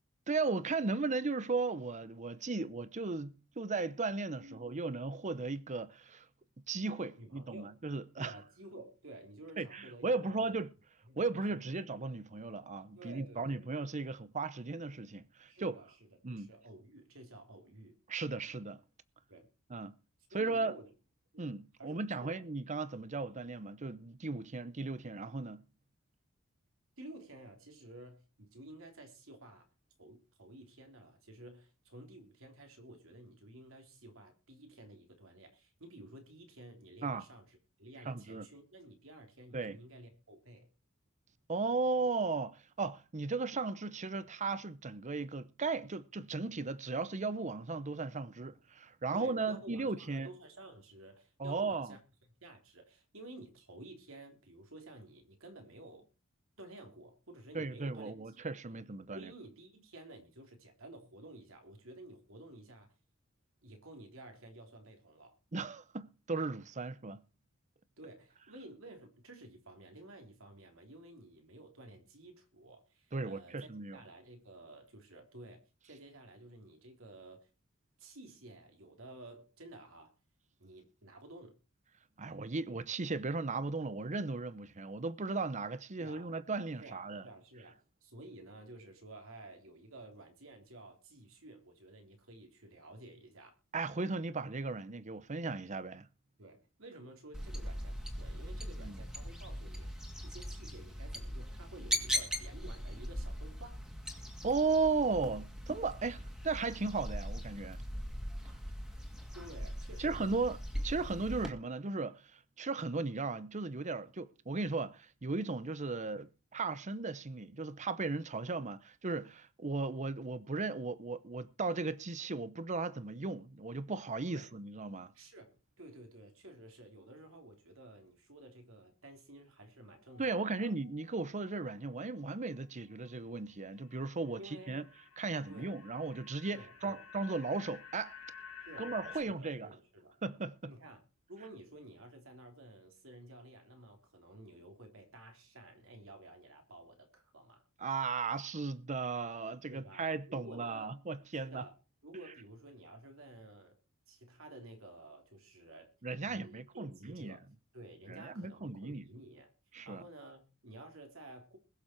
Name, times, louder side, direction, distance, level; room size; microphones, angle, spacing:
voice 1, 0.3-6.3 6.7-8.4 9.6-10.7 11.2-15.8 16.2-16.5 18.1-18.8 19.7-19.9 20.3-20.7 21.4-25.6 37.0-37.2 38.1-38.5 39.5-39.8 41.5-50.3 51.4-51.9 57.5-59.3 65.5-67.2 73.1-74.0 82.2-87.3 93.7-96.1 98.8-99.0 104.4-107.8 110.0-110.6 110.8-125.1 130.2-134.8 135.2-138.1 138.8-139.7 140.2-140.7 147.8-151.6 156.0-157.4 158.1-159.0 159.7-160.0, right 3 dB, 35° right, 0.7 m, -36 dB
voice 2, 4.4-4.8 7.2-7.7 8.1-10.6 11.1-11.2 11.5-11.7 12.9-14.2 15.5-16.0 16.3-18.0 19.3-19.5 20.3-20.9 21.3-21.4 21.8-22.4 23.0-23.1 27.0-29.7 30.0-40.7 49.1-52.0 52.4-56.1 56.6-58.1 59.1-62.9 63.6-65.4 68.0-77.5 78.0-80.1 80.6-81.5 86.0-86.3 86.8-93.6 96.4-99.9 100.2-103.8 109.3-110.5 124.3-124.5 125.1-130.7 134.4-134.8 135.5-135.7 136.5-137.0 138.6-140.1 140.7-141.0 141.3-147.6 149.7-150.0 150.3-150.9 151.3-151.7 152.0-153.8 154.1-155.9 156.2-157.4 157.7-159.5 159.8-161.6, right 2 dB, 70° right, 3.4 m, -53 dB
sound 1, 97.3-111.5, equal, 5° right, 2.2 m, -40 dB
sound 2, 130.1-133.4 133.8-139.2, left 7 dB, 70° left, 2.9 m, -53 dB
21.5 x 7.2 x 4.5 m
head